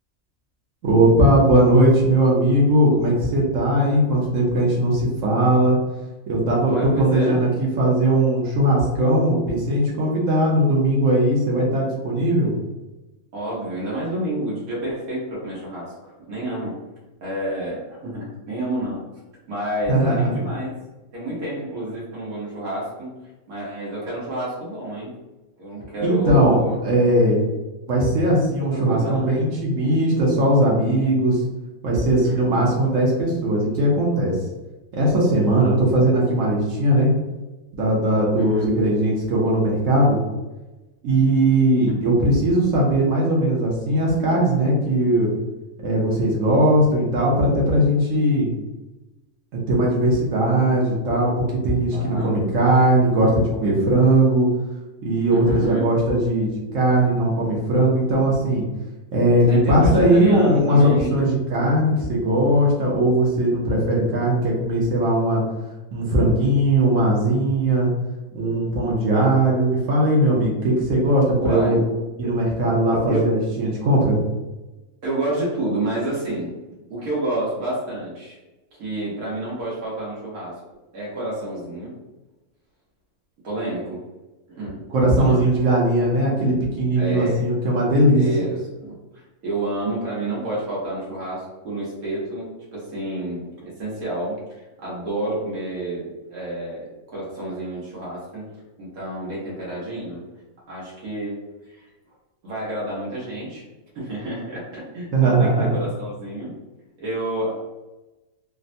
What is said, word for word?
Opa, boa noite, meu amigo. Como é que você tá, hein? Quanto tempo que a gente não se fala? Eu tava, Como é tô que você planejando é? aqui fazer um churrascão. Pensei em te convidar no domingo aí. Você vai estar disponível? Óbvio, ainda mais domingo, dia perfeito pra comer churrasco. Nem amo. É, Nem amo, não. Mas animo demais. Tem muito tempo, inclusive, que eu não vou no churrasco. Mas eu quero um churrasco bom, hein? Eu não Então, quero. é, vai ser assim um Pouca coisa, churrascão não. bem intimista, só os amigos. Vai ser assim no máximo dez pessoas. E o que acontece? Essa semana eu tô fazendo aqui uma listinha, né? Da, da- dos Uhum. ingredientes que eu vou no mercado. E eu preciso saber mais ou menos assim as carnes, né, que eh, vocês gostam e tal, para até para a gente eh, ter uma diversidade e tal, porque tem gente que não come Aham. carne, gosta de comer frango, e outras já Uhum. gosta de, de carne, não come frango. Então, assim, eh, me É, tem passa aí vegetariano um- umas também, opções né? de carne que você gosta, ou você não prefere carne, quer comer, sei lá, uma, um franguinho, uma asinha, um pão de alho. Me fala aí, meu amigo, o que que você gosta para eu Uai. ir no mercado lá fazer a Eu, listinha de compra? eu gosto de tudo, mas assim, o que eu gosto bastante, que pra mim não pode faltar no churrasco, é coraçãozinho. Polêmico? Hum. Coraçãozinho de galinha, né? Aquele pequenininho É, assim, que é uma delícia. isso. Eu amo, pra mim não pode faltar no churrasco, no espeto, tipo assim, essencial. Adoro comer é, coraçãozinho de churrasco, então bem temperadinho. Acho que vai agradar muita gente. Então tem que ter coraçãozinho. Eu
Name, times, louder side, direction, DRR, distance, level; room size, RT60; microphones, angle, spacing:
voice 1, 0.8-5.8 6.3-12.5 19.9-20.3 26.0-26.6 26.8-27.4 27.9-31.4 31.8-34.4 34.9-37.1 37.8-40.2 41.0-45.3 45.8-48.5 49.7-51.3 51.6-54.5 55.0-58.6 59.1-65.4 65.9-67.9 68.3-71.8 72.2-74.2 84.9-88.2 105.1-105.8, right 1 dB, 65° right, -3 dB, 1.1 m, -19 dB
voice 2, 6.7-7.4 13.3-16.8 17.2-19.1 19.5-20.7 21.1-23.1 23.5-25.1 25.6-26.8 28.6-29.4 32.2-32.7 35.5-35.7 38.3-38.7 41.9-42.0 51.9-52.4 53.9-54.2 55.3-55.9 59.5-61.2 71.4-71.8 72.2-72.3 72.9-73.4 75.0-76.5 76.9-78.4 78.8-80.5 80.9-82.0 83.4-84.0 84.5-84.8 85.1-85.4 87.0-87.4 88.1-98.5 98.8-100.2 100.7-101.4 101.7-101.8 102.4-103.6 103.9-106.5 107.0-107.5, right 1 dB, 90° right, -6 dB, 1.5 m, -29 dB
3.4 x 2.1 x 2.5 m, 1.1 s
omnidirectional pair, 1.5 m